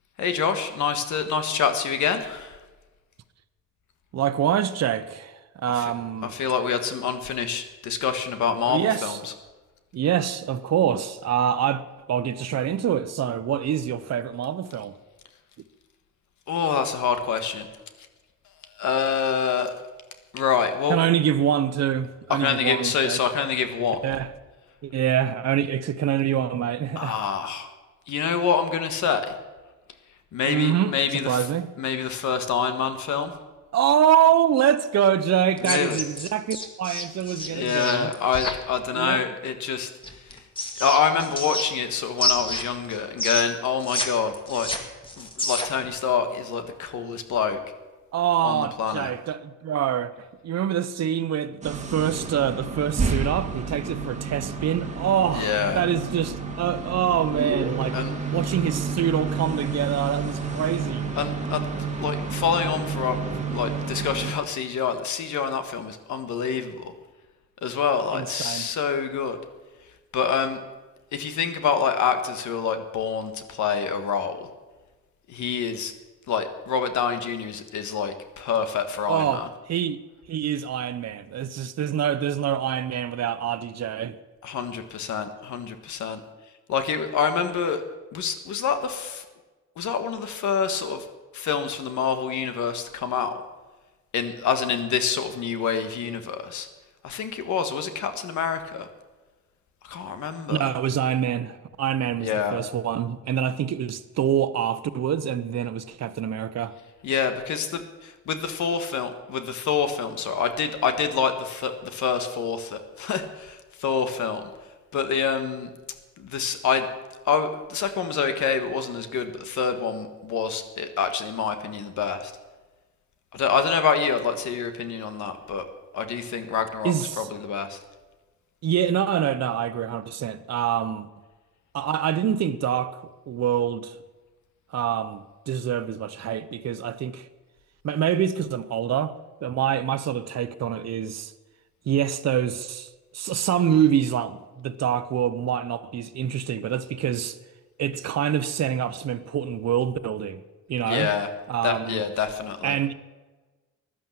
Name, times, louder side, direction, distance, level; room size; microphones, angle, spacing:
voice 1, 0.2-2.6 5.7-5.8 6.2-9.3 16.5-17.7 18.8-19.7 20.3-21.0 22.3-24.2 26.9-27.7 28.1-29.4 30.3-31.5 31.8-33.3 35.6-36.0 37.2-39.9 40.2-40.4 40.8-44.7 45.2-47.6 48.4-49.1 55.3-55.8 57.9-58.1 60.5-60.7 61.1-66.9 67.6-69.4 70.1-70.6 71.1-74.5 75.3-75.9 76.3-79.5 84.4-86.2 86.7-87.8 88.1-89.2 89.8-91.1 91.3-93.3 94.1-96.7 97.0-98.9 99.8-100.7 102.2-102.6 107.0-114.5 114.9-115.7 116.2-116.9 117.2-122.3 123.3-125.6 125.9-127.8 150.9-151.3 151.6-152.8, left 7 dB, 75° left, 1.6 m, -26 dB
voice 2, 4.1-6.3 8.7-9.2 9.9-11.8 12.1-15.0 20.9-23.2 24.0-24.3 24.8-27.1 30.4-31.7 33.7-38.1 38.9-39.2 48.1-58.0 58.3-61.1 63.3-63.5 68.1-68.7 79.1-79.4 79.7-80.0 80.3-84.2 100.5-106.7 126.8-127.3 128.6-131.1 131.7-134.0 134.7-137.3 137.8-139.1 139.4-141.3 141.9-147.4 147.8-150.4 150.7-151.1 151.5-152.0 152.6-152.9, right 10 dB, 60° right, 0.9 m, -25 dB
sound 1, 35.6-38.6 40.0-41.9 42.2-44.1 44.3-45.9, left 1 dB, 15° left, 2.0 m, -28 dB
sound 2, 51.6-64.3, right 4 dB, 25° right, 2.1 m, -30 dB
15.0 x 11.5 x 7.5 m
cardioid pair, 90°, 30 cm